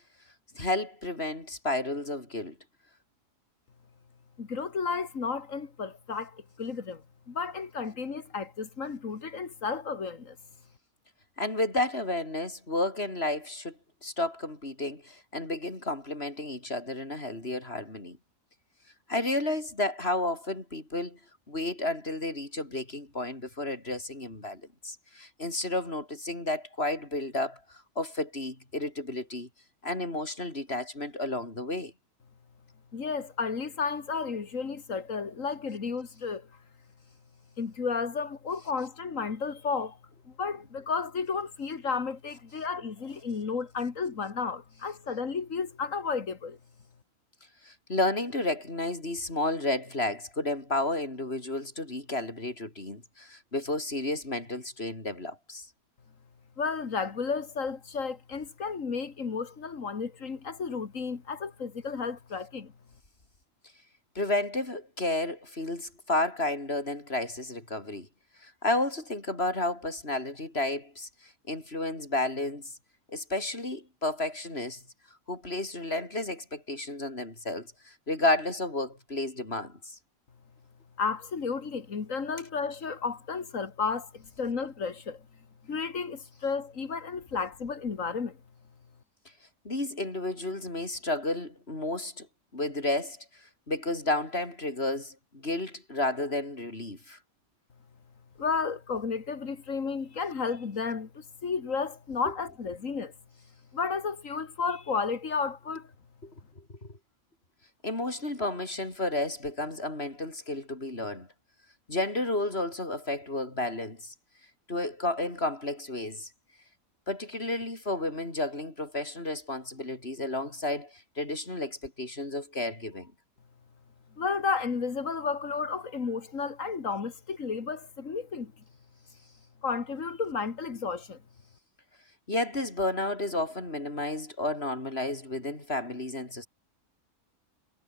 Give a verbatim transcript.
help prevent spirals of guilt. Growth lies not in perfect equilibrium, but in continuous adjustment rooted in self awareness. And with that awareness, work and life should stop competing and begin complementing each other in a healthier harmony. I realize that how often people wait until they reach a breaking point before addressing imbalance, instead of noticing that quiet buildup of fatigue, irritability, and emotional detachment along the way. Yes, early signs are usually subtle, like reduced uh, enthusiasm or constant mental fog, but because they don't feel dramatic, they are easily ignored until burnout and suddenly feels unavoidable. Learning to recognize these small red flags could empower individuals to recalibrate routines before serious mental strain develops. Well, regular self check ins can make emotional monitoring as a routine as a physical health tracking. Preventive care feels far kinder than crisis recovery. I also think about how personality types influence balance, especially perfectionists who place relentless expectations on themselves, regardless of workplace demands. Absolutely, internal pressure often surpasses external pressure, creating stress even in flexible environment. These individuals may struggle most with rest because downtime triggers guilt rather than relief. Well, cognitive reframing can help them to see rest not as laziness, but as a fuel for quality output. Emotional permission for rest becomes a mental skill to be learned. Gender roles also affect work balance to in complex ways, particularly for women juggling professional responsibilities alongside traditional expectations of caregiving. Well, the invisible workload of emotional and domestic labor significantly contribute to mental exhaustion. Yet, this burnout is often minimized or normalized within families and society.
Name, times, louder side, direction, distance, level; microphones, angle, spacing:
voice 1, 0.5-2.6 11.4-18.2 19.1-21.2 21.5-29.5 29.8-31.9 47.6-55.7 64.1-68.1 68.4-71.1 71.5-72.7 73.1-74.8 75.3-80.0 89.6-92.3 92.5-93.2 93.7-97.2 102.2-102.3 106.2-106.3 106.6-106.9 107.8-111.3 111.9-114.1 114.7-116.3 117.1-123.1 132.3-136.5, left 2 dB, 45° left, 4.9 m, -32 dB
voice 2, 4.4-10.4 32.9-36.5 37.6-40.0 40.3-46.6 56.6-62.7 81.0-85.2 85.6-88.4 98.4-103.1 103.7-105.9 124.2-128.5 129.6-131.2, left 5 dB, 65° left, 2.2 m, -32 dB
omnidirectional pair, 1.5 m